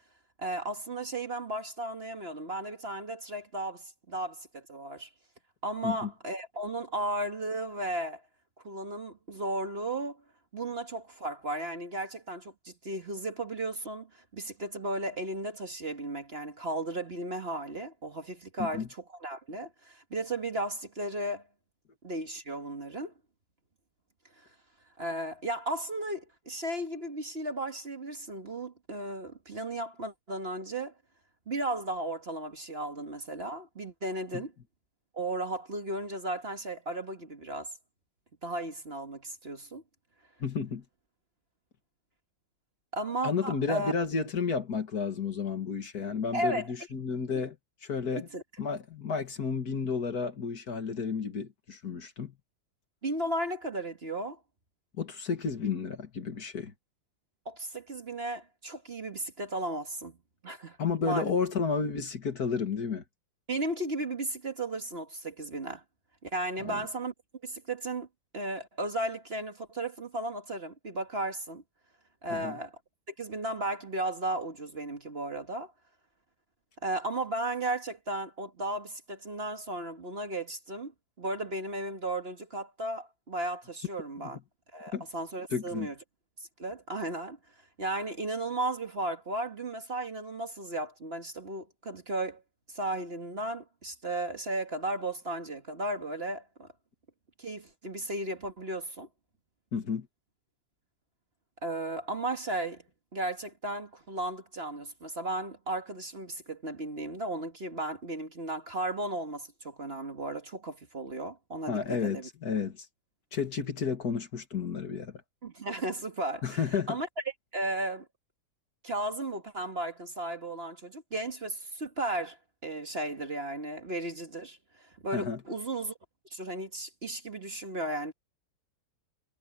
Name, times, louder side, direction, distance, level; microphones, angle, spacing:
voice 1, 0.4-5.1 5.6-8.2 8.6-10.2 10.5-18.8 19.2-21.4 22.0-23.1 25.0-30.9 31.5-34.5 35.1-37.7 38.4-39.8 42.9-43.9 46.3-46.7 47.4-47.5 48.3-48.4 53.0-54.4 57.5-60.1 60.4-60.8 61.0-61.3 63.5-65.8 66.2-67.1 67.4-68.1 68.3-71.6 72.2-72.7 73.2-75.7 76.8-80.9 81.2-84.4 84.7-85.9 86.4-87.4 87.8-92.4 92.7-96.7 97.4-99.1 101.6-102.8 103.1-112.3 115.4-116.6 116.9-117.1 117.5-118.1 118.8-122.4 122.6-124.6 125.0-125.9 126.3-128.1, right 2 dB, 35° right, 1.9 m, -35 dB
voice 2, 40.4-40.8 43.2-47.6 47.8-48.3 48.6-52.3 55.0-56.7 60.8-63.0 66.6-66.8 72.3-72.6 84.2-84.3 84.9-85.0 85.5-85.9 99.7-100.1 111.7-112.8 113.3-115.2 116.4-117.0 125.1-125.4, left 5 dB, 60° left, 2.3 m, -32 dB
omnidirectional pair, 1.9 m